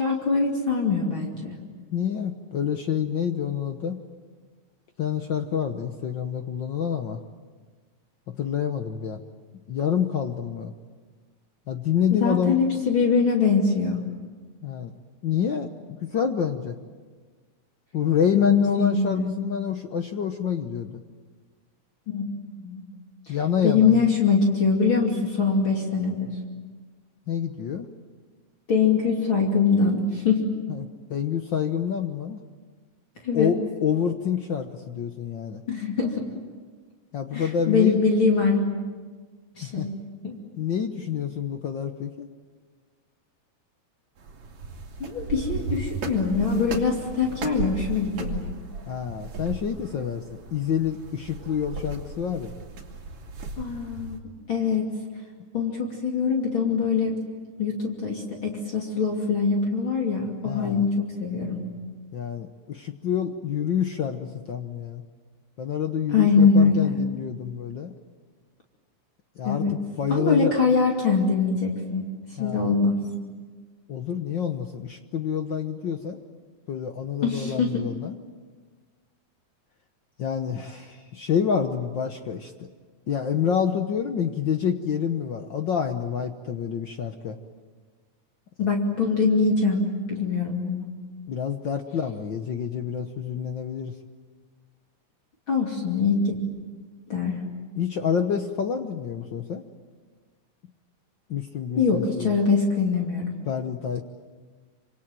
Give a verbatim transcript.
Aklıma hiç sarmıyor bence. Niye? Böyle şey neydi onun adı? Bir tane şarkı vardı Instagram'da kullanılan ama hatırlayamadım bir an. Yarım kaldım mı? Ya dinlediğim Zaten adam... hepsi birbirine benziyor. Yani niye? Güzel bence. Bu Rayman'le olan şarkısından hoş, aşırı hoşuma gidiyordu. Hmm. Yana yana. Benim ne hoşuma gidiyor biliyor musun son beş senedir? Ne gidiyor? Bengü Saygım'dan. Bengü Saygım'dan mı? Evet. O, Overthink şarkısı diyorsun yani. Ya bu kadar benim ne... bildiğim var. Neyi düşünüyorsun bu kadar peki? Bir şey düşünmüyorum ya. Böyle biraz step var ya, hoşuma gidiyor. Ha, sen şeyi de seversin. İzeli Işıklı Yol şarkısı var ya. Aa, evet. Onu çok seviyorum. Bir de onu böyle YouTube'da işte extra slow falan yapıyorlar ya. O ha. halini çok seviyorum. Yani Işıklı Yol yürüyüş şarkısı tam ya. Ben arada yürüyüş Aynen yaparken öyle. dinliyordum böyle. Ya evet. artık bayılacak. Ama böyle kayarken dinleyeceksin. Şimdi ha. olmaz. Olur, niye olmasın? Işıklı bir yoldan gidiyorsa böyle Anadolu olan yoldan. Yani şey vardı bir başka işte. Ya Emre Altuğ diyorum ya, gidecek yerim mi var? O da aynı vibe'da böyle bir şarkı. Bak bunu dinleyeceğim. Bilmiyorum. Biraz dertli ama gece gece biraz hüzünlenebiliriz. Olsun, iyi gider. Hiç arabesk falan dinliyor musun sen? Müslüm Gürses. Yok, hiç arabesk dinlemiyorum. Ferdi Tayfur.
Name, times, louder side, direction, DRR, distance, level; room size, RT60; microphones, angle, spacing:
voice 1, 0.0-1.5 12.2-14.0 18.3-19.3 22.1-22.2 22.6-22.8 23.3-23.4 23.6-26.3 28.7-30.5 33.2-33.5 35.7-36.3 37.3-38.6 39.6-39.9 40.2-40.4 45.0-48.4 53.6-54.9 55.5-57.2 57.6-61.6 66.1-67.0 69.4-69.8 70.1-72.0 72.4-73.0 77.2-77.8 88.6-90.8 95.5-96.4 97.1-97.4 101.8-103.3, left 5 dB, 40° left, 0 dB, 3.3 m, -23 dB
voice 2, 1.9-4.0 5.0-7.2 8.4-9.2 9.7-10.7 11.7-12.6 14.6-14.9 15.2-15.7 16.1-16.7 17.9-21.0 23.3-24.0 27.3-27.9 30.7-32.4 33.3-35.6 37.1-38.0 39.6-39.9 40.6-42.3 48.9-52.5 60.4-60.8 62.1-65.0 65.6-67.9 69.4-70.5 72.4-72.8 73.9-76.2 76.7-78.1 80.2-82.7 83.1-87.4 91.3-93.9 97.8-99.6 101.3-102.3 103.5-104.0, left 8 dB, 70° left, 6 dB, 1.1 m, -27 dB
sound 1, 44.2-54.2, right 3 dB, 60° right, 3.7 m, -36 dB
26.5 x 26.5 x 7.6 m, 1.4 s
omnidirectional pair, 3.5 m